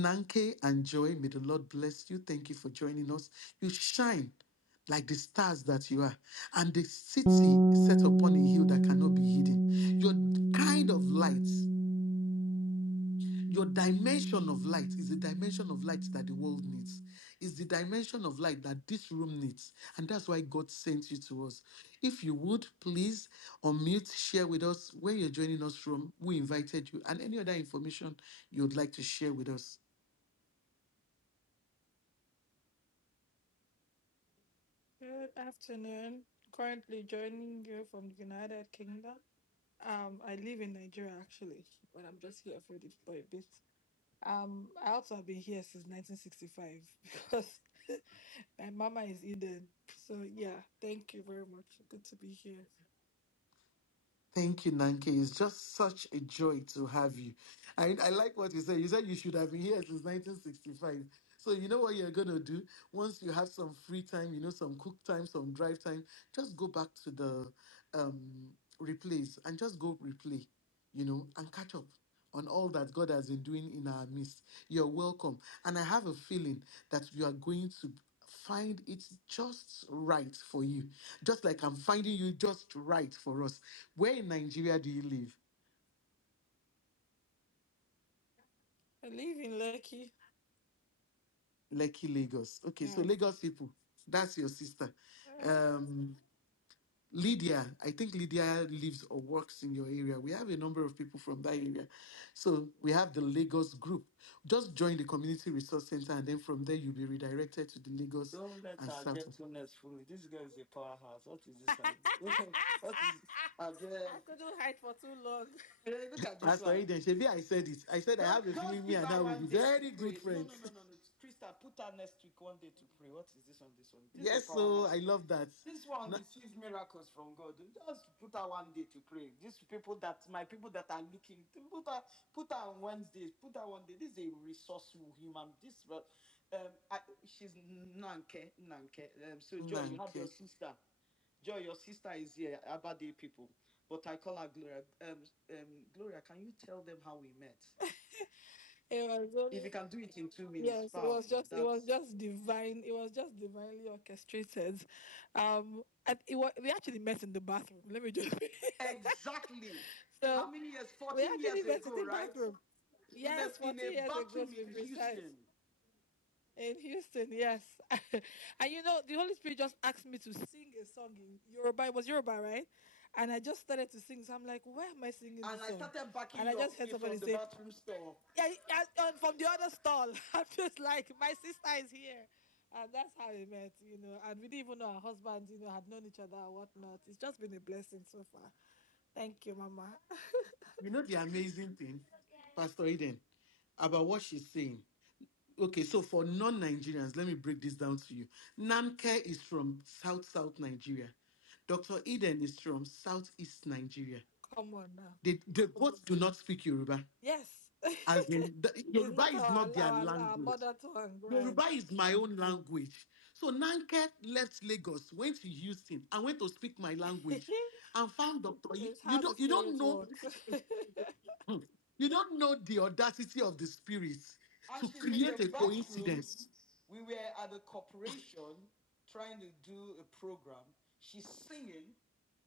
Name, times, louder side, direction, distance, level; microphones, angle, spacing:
voice 1, 0.0-4.3 4.9-11.6 13.2-29.8 54.3-61.1 61.4-68.5 68.8-70.4 70.9-71.9 72.3-78.0 78.3-85.3 91.7-93.7 94.1-96.2 97.1-108.3 108.8-109.2 116.2-120.4 124.1-125.5 126.1-126.2 139.6-140.3 190.8-192.0 192.6-193.2 193.8-194.8 195.6-201.1 201.7-204.2 205.2-207.1 208.1-210.5 211.3-213.0 213.4-217.4 217.9-220.3 221.5-221.7 222.0-224.3 224.8-226.2 228.1-228.2, left 4 dB, 60° left, 0.9 m, -36 dB
sound 1, 7.3-17.0, right 1 dB, 20° right, 0.5 m, -29 dB
voice 2, 35.0-36.2 36.5-39.2 39.8-41.6 41.9-43.4 44.2-51.6 51.9-52.7 89.0-90.3 92.8-93.1 95.3-95.6 111.7-113.5 114.1-115.8 147.8-149.7 150.6-159.2 159.7-160.5 161.1-162.6 163.1-165.2 166.6-175.9 176.4-177.4 178.4-182.3 182.7-188.5 189.2-190.8 191.3-191.4 192.1-192.6 204.5-205.2 207.2-208.5 209.0-211.6 217.0-217.9 218.8-221.4, left 3 dB, 35° left, 2.3 m, -40 dB
voice 3, 108.3-111.9 112.2-112.5 112.8-113.2 113.6-114.6 115.8-116.8 118.2-119.7 120.0-124.9 125.7-140.8 141.4-143.5 143.9-147.7 149.5-151.7 158.8-159.9 160.3-162.3 163.2-165.4 175.4-178.4 179.5-179.7 224.7-226.3 226.7-228.7 229.1-230.7 231.0-232.0, equal, 5° left, 4.2 m, -48 dB
head